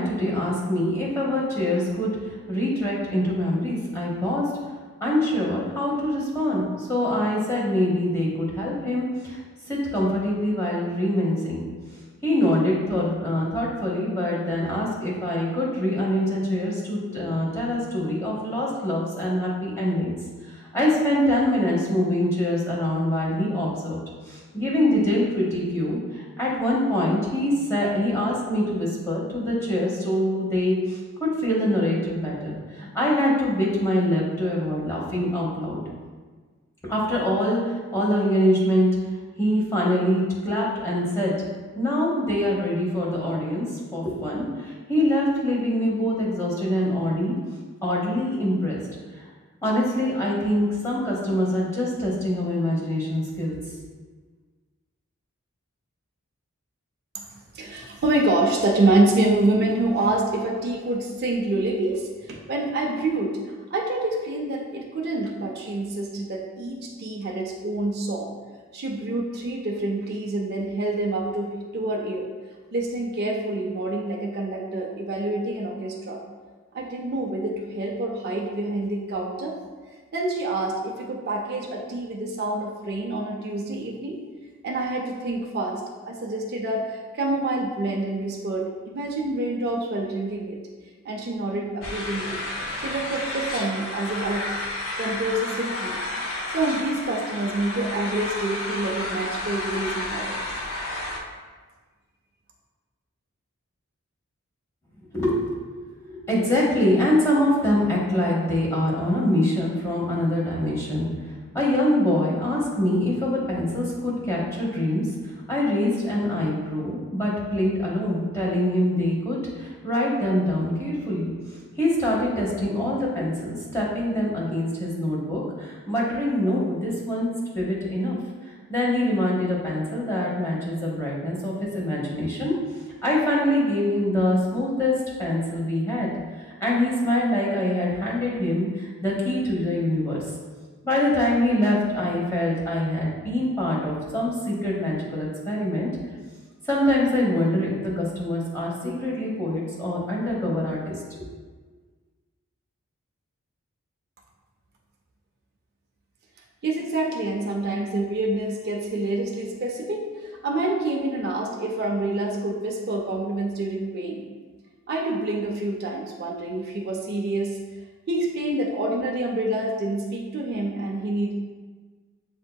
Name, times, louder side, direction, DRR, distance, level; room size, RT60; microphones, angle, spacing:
voice 1, 0.0-2.1 2.5-4.4 5.0-9.4 9.7-11.6 12.2-20.1 20.5-35.8 36.8-38.9 39.4-41.3 41.8-43.7 43.9-47.3 47.8-48.8 49.6-53.8 105.1-105.9 106.1-111.1 111.5-115.0 115.5-121.3 121.8-127.3 127.5-128.2 128.7-132.5 133.0-136.1 136.6-140.2 140.8-145.9 146.7-151.3, left 1 dB, 15° left, -5 dB, 0.9 m, -24 dB
voice 2, 57.5-63.4 63.7-68.3 68.7-72.3 72.7-76.2 76.7-79.6 80.1-84.2 84.6-85.8 86.1-90.6 91.0-92.4 92.8-94.5 95.0-96.0 96.5-100.5 156.6-164.2 164.9-167.6 168.1-171.3, right 2 dB, 45° right, -1 dB, 0.5 m, -27 dB
sound 1, 91.8-101.2, left 2 dB, 70° left, 0.6 m, -31 dB
7.6 x 2.7 x 2.2 m, 1.4 s
head